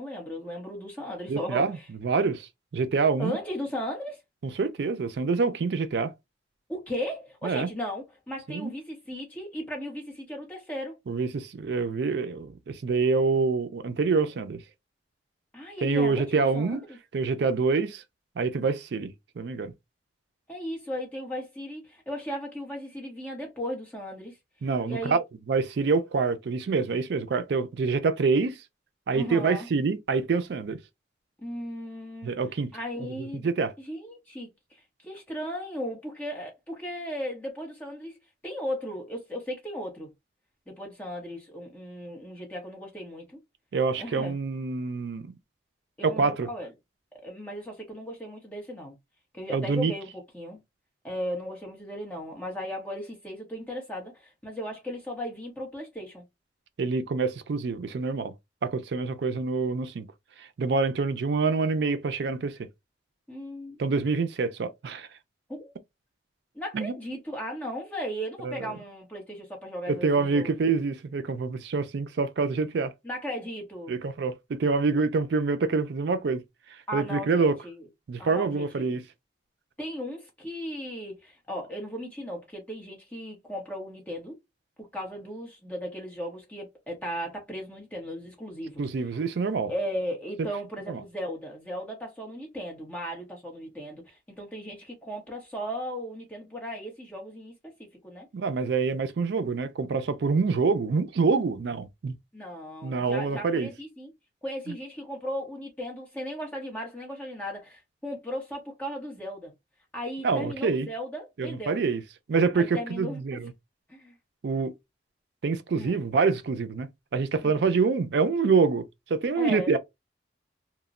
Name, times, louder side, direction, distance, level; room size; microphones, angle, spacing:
voice 1, 0.0-1.9 3.2-4.2 6.7-11.0 15.5-17.0 20.5-24.3 24.9-25.2 29.1-29.7 31.4-32.3 32.7-33.5 33.8-34.5 35.0-38.2 38.4-40.1 40.7-43.4 44.0-44.3 46.0-46.7 47.2-48.9 49.3-50.6 51.0-56.2 63.3-63.8 65.5-65.7 66.5-70.5 73.0-73.9 76.9-77.9 78.2-79.0 79.8-84.3 84.9-88.9 89.7-98.3 102.3-104.1 104.4-109.5 109.9-111.8 112.6-113.4 113.9-114.1 115.7-116.0 117.4-117.7 119.4-119.7, equal, 10° left, 0.9 m, -36 dB
voice 2, 1.3-1.8 2.0-2.5 2.7-3.4 4.6-6.1 7.4-7.7 8.5-8.7 11.1-14.6 15.8-16.8 17.1-18.0 18.4-19.7 24.6-25.2 25.5-28.6 29.1-30.8 32.2-32.7 33.4-33.7 43.7-45.3 46.0-46.5 49.5-49.9 56.8-58.3 58.6-60.1 60.4-62.7 63.8-65.1 66.7-66.9 68.4-68.7 69.9-72.9 73.9-76.4 76.9-77.6 78.1-79.0 88.8-89.7 90.9-91.0 98.3-102.2 102.8-103.7 110.2-110.9 111.4-112.0 112.3-113.5 114.4-114.7 115.4-118.8 119.1-119.8, right 4 dB, 65° right, 0.4 m, -26 dB
3.0 x 2.1 x 2.4 m
head